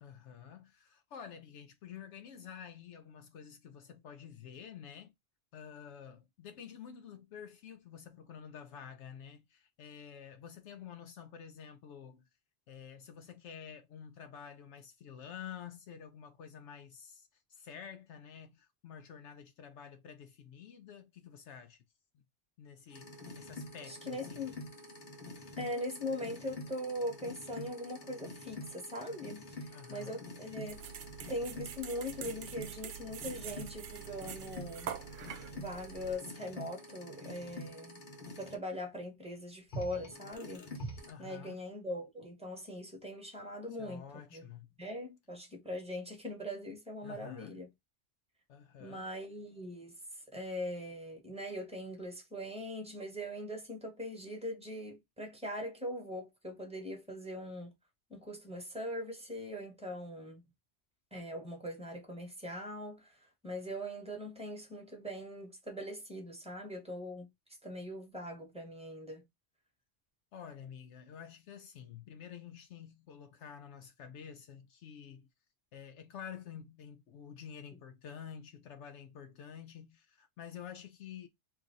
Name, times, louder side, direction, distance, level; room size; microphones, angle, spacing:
voice 1, 0.0-5.1 5.5-12.3 12.7-21.8 22.1-22.2 22.6-24.5 29.7-30.3 41.1-41.6 43.8-44.8 47.0-47.6 48.5-49.1 70.3-75.3 75.7-81.3, left 8 dB, 75° left, 0.8 m, -49 dB
sound 1, 22.9-38.5 39.7-41.1, left 1 dB, 45° left, 1.0 m, -47 dB
voice 2, 23.9-24.6 25.6-30.8 31.3-34.9 35.5-38.0 38.4-40.6 41.2-44.4 44.8-47.7 48.8-57.7 58.1-60.5 61.1-67.3 67.6-69.2, equal, 5° right, 1.2 m, -41 dB
sound 2, 30.7-36.2, right 9 dB, 80° right, 0.9 m, -45 dB
2.9 x 2.6 x 3.7 m
omnidirectional pair, 1.2 m